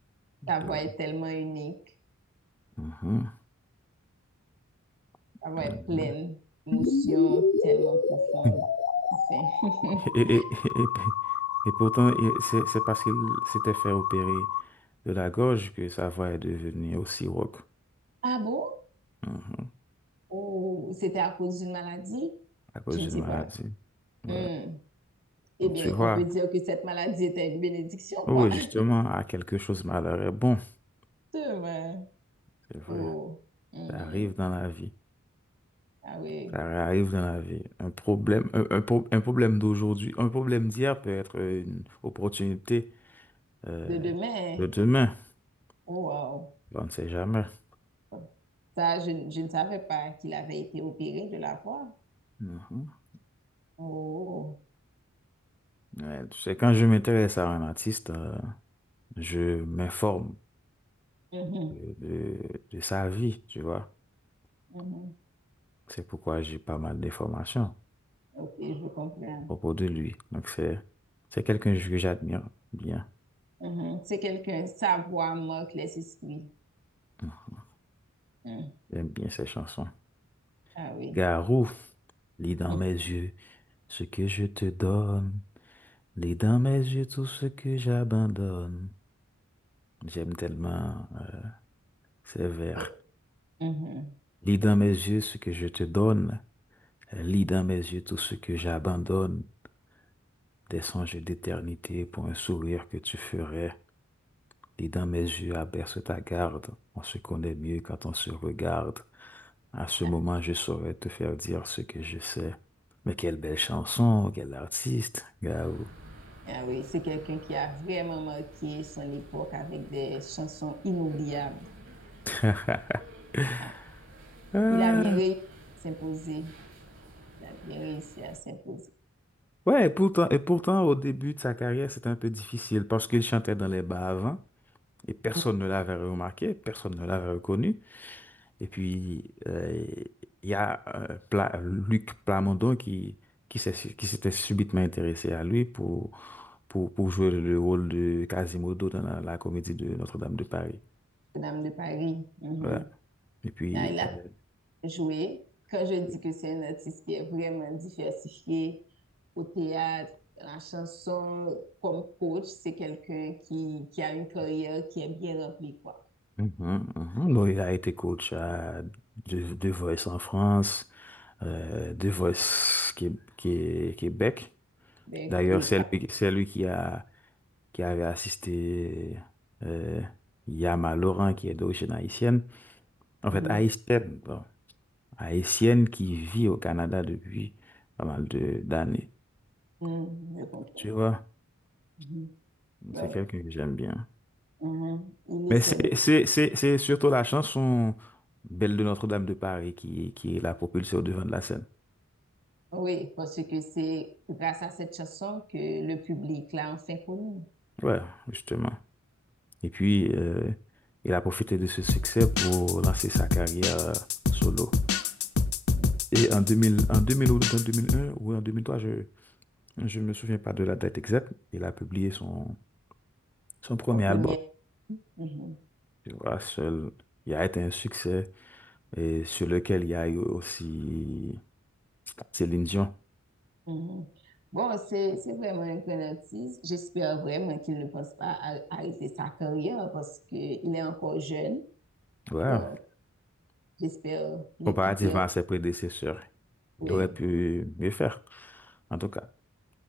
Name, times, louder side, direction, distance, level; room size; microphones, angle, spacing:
voice 1, 0.5-1.7 5.4-6.4 6.7-8.6 9.1-10.4 18.2-18.7 20.3-22.3 22.9-23.5 24.3-24.8 25.6-28.7 31.3-32.1 32.9-33.4 33.7-34.3 36.0-36.6 43.8-44.7 45.9-46.5 48.1-48.3 48.8-51.9 53.8-54.5 61.3-61.8 64.7-65.1 68.3-69.5 73.6-76.5 78.4-78.7 80.8-81.2 82.7-82.8 92.7-92.8 93.6-94.2 116.4-121.6 123.6-123.7 124.7-125.3 125.8-126.5 127.4-128.8 151.3-152.9 153.7-154.1 154.8-155.4 155.7-156.8 157.1-158.8 159.4-160.1 160.4-165.9 175.1-175.7 183.3-183.6 189.8-190.8 192.0-192.3 192.9-193.1 194.6-195.9 202.7-207.4 215.7-215.9 223.9-224.4 224.9-225.6 233.7-234.1 234.5-241.6 242.5-242.8 243.8-244.7 245.0-245.2 246.8-247.1, right 2 dB, 45° right, 1.7 m, -33 dB
voice 2, 2.8-3.3 5.6-6.1 8.4-8.6 10.1-11.1 11.6-14.5 15.1-17.6 19.2-19.7 22.9-23.7 24.2-24.5 25.8-26.2 28.3-30.7 32.7-33.1 33.9-34.9 36.5-42.9 43.6-44.0 44.6-45.2 46.7-47.5 52.4-52.9 55.9-58.5 59.2-60.4 61.7-63.9 65.9-67.7 69.5-70.8 71.3-73.1 77.2-77.4 78.9-79.9 81.1-81.9 82.4-83.3 83.9-85.4 86.2-88.9 90.0-91.5 92.3-92.9 94.4-96.4 97.1-99.5 100.7-103.8 104.8-112.6 113.0-115.9 122.3-123.0 123.3-123.9 124.5-125.2 129.7-134.4 135.1-138.3 138.6-140.1 140.4-143.1 143.5-150.8 152.6-152.8 153.4-154.2 166.4-168.9 169.3-174.5 175.3-177.0 177.7-179.3 179.6-180.1 180.5-182.7 183.2-184.4 185.2-187.5 188.0-189.1 190.8-191.2 192.8-194.0 195.5-198.1 198.5-201.6 207.8-208.8 209.6-210.6 211.0-214.1 214.3-214.7 216.1-219.1 219.8-222.6 223.6-224.3 226.1-226.9 227.3-228.7 228.9-231.4 232.3-232.9 242.3-242.6 244.7-246.3 246.8-248.7 248.9-249.3, left 1 dB, 10° left, 0.5 m, -28 dB
sound 1, 6.7-14.6, left 6 dB, 55° left, 0.6 m, -27 dB
sound 2, 115.5-128.4, right 1 dB, 70° right, 4.8 m, -50 dB
sound 3, 211.8-218.0, left 4 dB, 90° left, 0.8 m, -26 dB
17.5 x 7.3 x 4.6 m
head